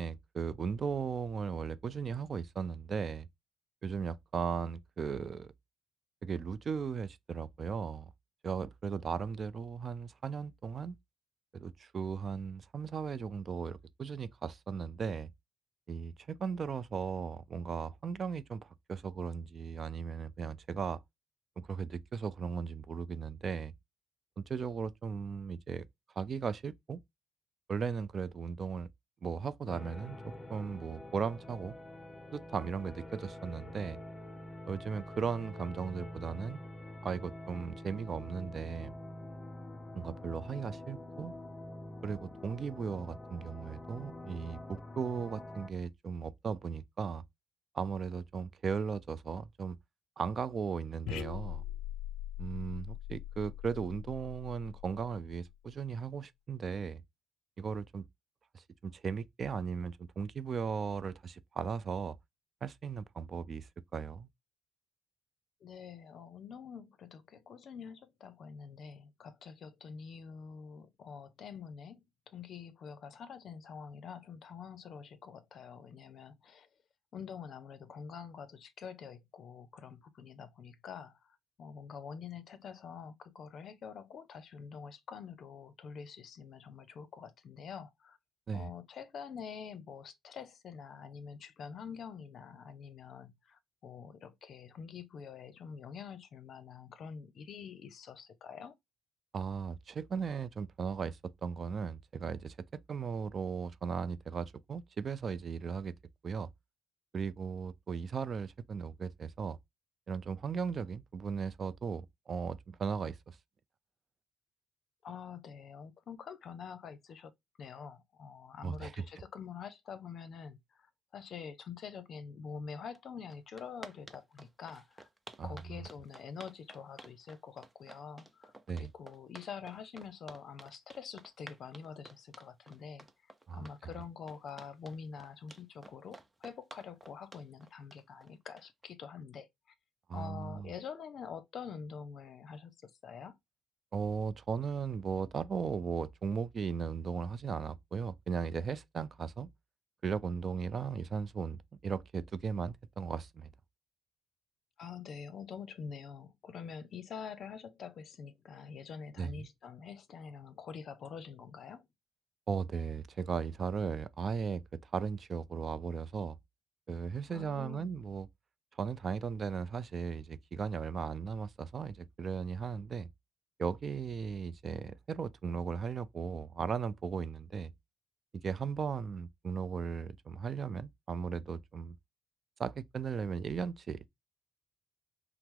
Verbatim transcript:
네, 그 운동을 원래 꾸준히 하고 있었는데 요즘 약간 그 되게 루즈해지더라고요. 제가 그래도 나름대로 한 사 년 동안 그래도 주 한 삼사 회 정도 이렇게 꾸준히 갔었는데 이 최근 들어서 뭔가 환경이 좀 바뀌어서 그런지 아니면은 그냥 제가 좀 그렇게 느껴서 그런 건지 모르겠는데 전체적으로 좀 이제 가기가 싫고, 원래는 그래도 운동을 뭐 하고 나면은 조금 뭐 보람차고 뿌듯함 이런 게 느껴졌었는데 요즘엔 그런 감정들보다는 '아 이거 좀 재미가 없는데 뭔가 별로 하기가 싫고, 그리고 동기부여 같은 경우에도 이 목표 같은 게 좀 없다 보니까 아무래도 좀 게을러져서 좀 안 가고 네. 있는데요. 음 혹시 그 그래도 운동은 건강을 위해서 꾸준히 하고 싶은데 이거를 좀 다시 좀 재밌게 아니면 좀 동기부여를 다시 받아서 할 수 있는 방법이 있을까요? 네. 어 운동을 그래도 꽤 꾸준히 하셨다고 했는데 갑자기 어떤 이유 어 때문에 동기부여가 사라진 상황이라 좀 당황스러우실 것 같아요. 왜냐하면 운동은 아무래도 건강과도 직결되어 있고 그런 부분이다 보니까 어 뭔가 원인을 찾아서 그거를 해결하고 다시 운동을 습관으로 돌릴 수 있으면 정말 좋을 것 같은데요. 네. 어 최근에 뭐 스트레스나 아니면 주변 환경이나 아니면 뭐 이렇게 동기부여에 좀 영향을 줄 만한 그런 일이 있었을까요? 아 최근에 좀 변화가 있었던 거는 제가 이제 재택근무로 전환이 돼 가지고 집에서 이제 일을 하게 됐고요. 그리고 또 이사를 최근에 오게 돼서 이런 좀 환경적인 부분에서도 어 좀 변화가 있었습니다. 아 네. 어 그럼 큰 변화가 있으셨네요. 어 어 아무래도 네. 재택근무를 하시다 보면은 사실 전체적인 몸의 활동량이 줄어들다 보니까 아 거기에서 오는 에너지 저하도 있을 것 같고요. 네. 그리고 이사를 하시면서 아마 스트레스도 되게 많이 받으셨을 것 같은데 아 아마 네. 그런 거가 몸이나 정신적으로 회복하려고 하고 있는 단계가 아닐까 싶기도 한데 어 아. 예전에는 어떤 운동을 하셨었어요? 어 저는 뭐 따로 뭐 종목이 있는 운동을 하진 않았고요. 그냥 이제 헬스장 가서 근력 운동이랑 유산소 운동 이렇게 두 개만 했던 것 같습니다. 아 네. 어 너무 좋네요. 그러면 이사를 하셨다고 했으니까 예전에 네. 다니시던 헬스장이랑은 거리가 멀어진 건가요? 어 네. 제가 이사를 아예 그 다른 지역으로 와 버려서 그 아. 헬스장은 뭐 전에 다니던 데는 사실 이제 기간이 얼마 안 남았어서 이제 그러려니 하는데, 여기 이제 새로 등록을 하려고 알아는 보고 있는데 이게 한 번 등록을 좀 하려면 아무래도 좀 싸게 끊으려면 일 년치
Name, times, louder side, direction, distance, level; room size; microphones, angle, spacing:
voice 1, 0.0-3.3 3.8-5.5 6.2-8.1 8.4-11.0 11.5-15.3 15.9-21.0 21.6-23.7 24.4-25.9 26.2-27.0 27.7-28.9 29.2-31.8 32.3-34.0 34.7-36.6 37.0-38.9 39.9-41.3 42.0-47.2 47.7-49.8 50.2-51.6 52.4-57.0 57.6-58.1 58.5-62.2 62.6-64.3 88.5-88.7 99.3-105.9 106.2-106.5 107.1-109.6 110.1-113.4 118.6-118.9 125.4-125.8 128.7-128.9 133.5-133.7 140.1-140.7 143.9-149.5 150.0-153.5 159.2-159.5 162.5-166.4 166.9-168.3 168.7-173.1 173.6-177.7 178.4-181.9 182.6-184.1, right 6 dB, 45° right, 0.4 m, -37 dB
sound 1, 29.7-45.7, left 1 dB, 25° left, 0.6 m, -46 dB
sound 2, 51.1-55.7, left 12 dB, 90° left, 0.3 m, -42 dB
voice 2, 65.6-76.7 77.1-88.2 88.5-98.7 115.0-117.3 117.6-125.1 125.4-128.5 128.8-133.1 133.5-139.5 140.1-143.4 154.8-161.8 167.3-167.9, left 6 dB, 60° left, 0.7 m, -46 dB
sound 3, 122.9-123.0 123.3-138.9, right 2 dB, 15° right, 0.7 m, -52 dB
5.6 x 2.0 x 3.7 m
cardioid pair, 90°, 0 cm